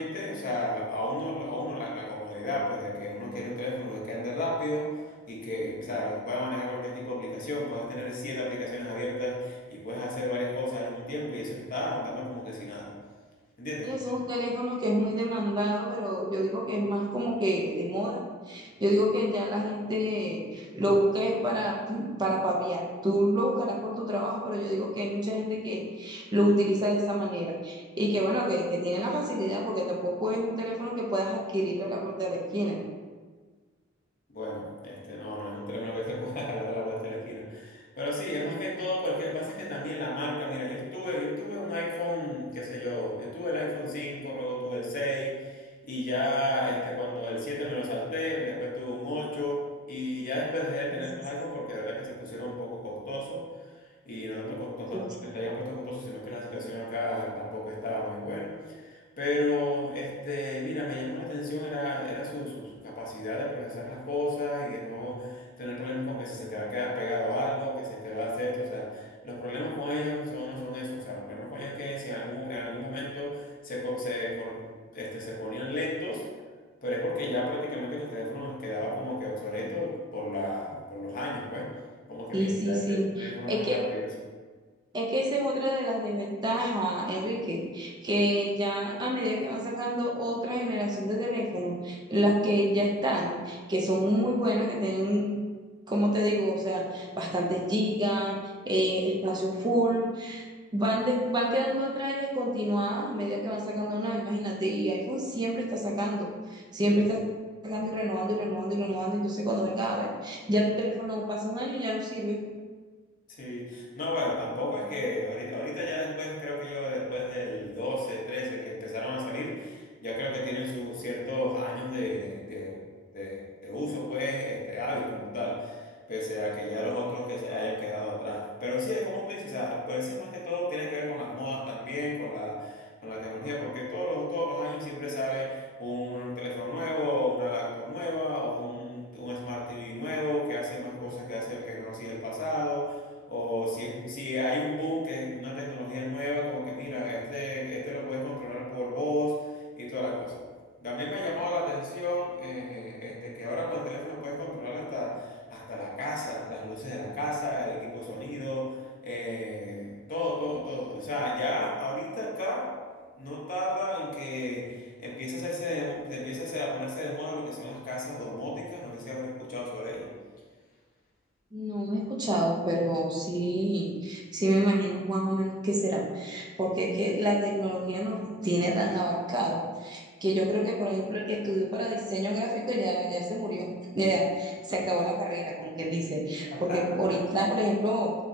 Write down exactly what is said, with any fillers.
O sea, a uno, a uno la, la comodidad, pues, de que uno tiene un teléfono que ande rápido y que, o sea, pueda manejar cualquier tipo de aplicación, puedes tener siete aplicaciones abiertas y puedes hacer varias cosas al mismo tiempo y eso está montando como que sin nada. Sí, ¿Entiendes? ese es un teléfono que es muy demandado, pero yo digo que es más como que de moda. Yo digo que ya la gente lo busca es para, para paviar. Tú lo buscarás por tu trabajo, pero yo digo que hay mucha gente que lo utiliza de esa manera. Y que bueno, que, que tiene la facilidad, porque tampoco es un teléfono que puedas adquirir a la vuelta de la esquina. Bueno, este, no, no es un término que se pueda agarrar a la vuelta de la esquina. Pero sí, es más que todo porque pasa que también la marca, mira, yo tuve, yo tuve un iPhone, qué sé yo, yo tuve el iPhone cinco, luego tuve el seis y ya este, cuando el siete me lo salté, después tuve un ocho y ya después dejé de tener los iPhone porque de verdad que se pusieron un poco costosos y no tanto costosos, no porque se hayan puesto costosos, sino que la situación acá tampoco estaba muy buena. Pero, este, mira, me llamó la atención era, era su, su- su capacidad de procesar las cosas y de no tener problemas con que si se te va a quedar pegado algo, que se te va a hacer, o sea, los problemas con ellos son, son esos, o sea, los problemas con ellos es que si en algún, en algún momento se, co- se, cor- este, se ponían lentos, pero es porque ya prácticamente el teléfono quedaba como que obsoleto por, la, por los años, pues, como que Sí, mira, sí, este sí. teléfono Es no que, para eso. es que esa es otra de las desventajas, Enrique, que ya a medida que van sacando otra generación de teléfonos, las que ya están, que son muy buenas, que tienen, como te digo, o sea, bastantes gigas, eh, espacio full, van, des- van quedando atrás y descontinuadas a medida que van sacando nuevas, imagínate, y iPhone siempre está sacando, siempre está sacando y renovando y renovando y renovando, entonces cuando vengas a ver, ya tu teléfono pasa un año y ya no sirve. Sí, no, bueno, tampoco es que ahorita, ahorita ya después, creo que yo después del doce trece que empezaron a salir, ya creo que tienen sus ciertos años de, de, de- de uso, pues, este, hábil como tal, pese a que ya los otros que se hayan quedado atrás. Pero sí, es como tú dices, o sea, pues eso más que todo tiene que ver con las modas también, con la, con la tecnología, porque todos los, todos los años siempre sale un teléfono nuevo, una laptop nueva, o un, un Smart T V nuevo que hace más cosas que hace que no hacía el pasado o si, si hay un boom que es una tecnología nueva, como que mira, este, este lo puedes controlar por voz y toda la cosa. También me ha llamado la atención eh, este, que ahora con el teléfono puedes controlar hasta, hasta la casa, las luces de la casa, el equipo de sonido, eh, todo, todo, todo. O sea, ya ahorita acá no tarda en que empiece a hacerse, de- empiece a ponerse de moda lo que son las casas domóticas, no sé si habrás escuchado sobre ello. No he escuchado, pero sí, sí me imagino más o menos qué será, porque es que la tecnología nos tiene tan abarcado que yo creo que, por ejemplo, el que estudió para diseño gráfico ya, ya se murió, ya se acabó la carrera, como quien dice, porque ahorita, por ejemplo,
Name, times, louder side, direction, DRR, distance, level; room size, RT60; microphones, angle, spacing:
voice 1, 0.0-12.9 13.6-13.9 34.3-49.6 49.9-53.5 54.1-74.6 74.9-76.2 76.8-81.7 82.1-84.1 106.8-107.0 113.3-122.8 123.1-150.4 150.8-162.7 163.2-170.1 186.5-186.8 187.1-187.2, left 1 dB, 45° left, -3 dB, 0.7 m, -33 dB
voice 2, 13.8-32.8 50.9-51.0 54.9-55.1 82.3-83.8 84.9-95.4 95.9-98.4 98.6-100.4 100.7-107.2 107.6-112.4 171.5-183.7 183.9-188.2, equal, 20° right, -2 dB, 0.5 m, -28 dB
3.5 x 3.1 x 2.6 m, 1.5 s
head